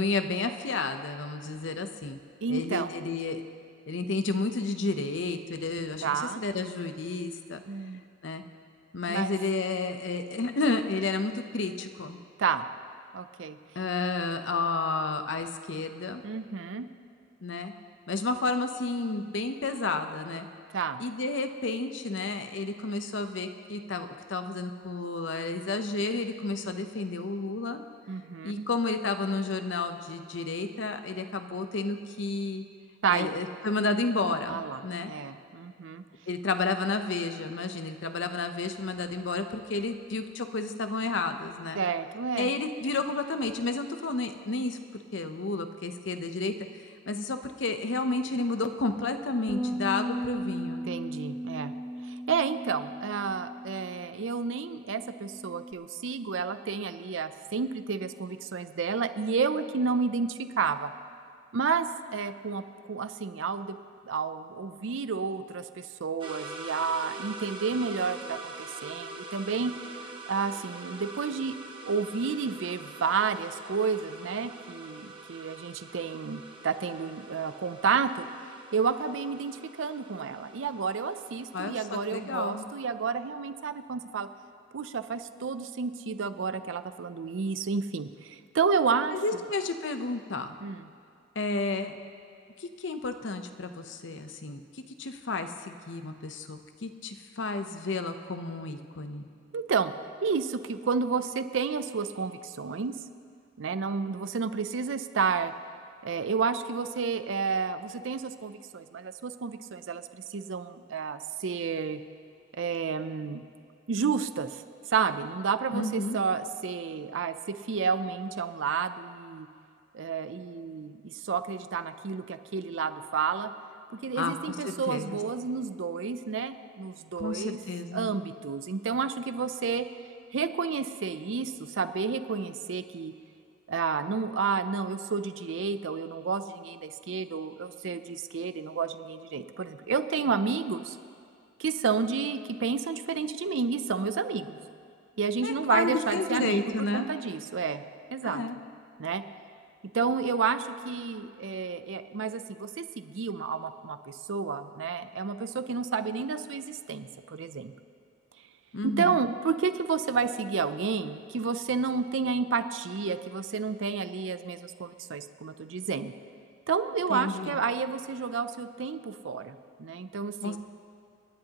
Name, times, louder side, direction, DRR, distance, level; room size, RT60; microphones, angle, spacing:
voice 1, 0.0-2.2 2.5-3.4 3.9-7.6 8.2-8.4 8.9-12.2 13.8-16.2 17.4-17.7 18.1-20.5 21.0-27.8 28.4-32.6 33.1-35.1 36.3-41.8 42.3-44.8 45.1-46.5 46.8-50.9 81.5-82.7 89.1-90.5 91.4-92.0 92.6-99.3 115.7-116.2 124.2-125.2 127.2-128.1 145.4-147.1 148.2-148.6 158.7-159.2 167.1-167.6 170.4-170.6, left 3 dB, 70° left, 8 dB, 0.8 m, -31 dB
voice 2, 2.4-3.0 6.0-6.4 7.7-8.0 9.1-9.3 12.4-12.7 13.1-13.6 16.2-16.9 20.7-21.0 28.1-28.5 33.0-33.3 34.5-34.8 35.1-36.0 41.7-42.5 50.9-51.7 52.1-60.9 61.5-63.8 64.1-69.9 70.3-71.5 71.8-78.3 78.7-84.3 84.7-89.2 90.6-90.9 99.5-99.9 100.2-103.0 103.6-105.5 106.0-112.0 112.5-113.4 113.9-114.6 114.9-119.5 119.9-123.5 124.0-127.6 127.9-129.9 130.3-133.1 133.7-141.0 141.6-144.6 145.2-146.6 146.9-147.8 148.1-148.4 149.0-149.2 149.9-157.7 158.8-166.1 166.7-170.6, right 5 dB, 90° right, 12 dB, 0.5 m, -30 dB
sound 1, 49.5-55.7, equal, 5° right, 0.4 m, -37 dB
sound 2, 66.2-82.6, right 2 dB, 25° right, 1.2 m, -44 dB
29.0 x 10.5 x 2.9 m, 2.3 s
head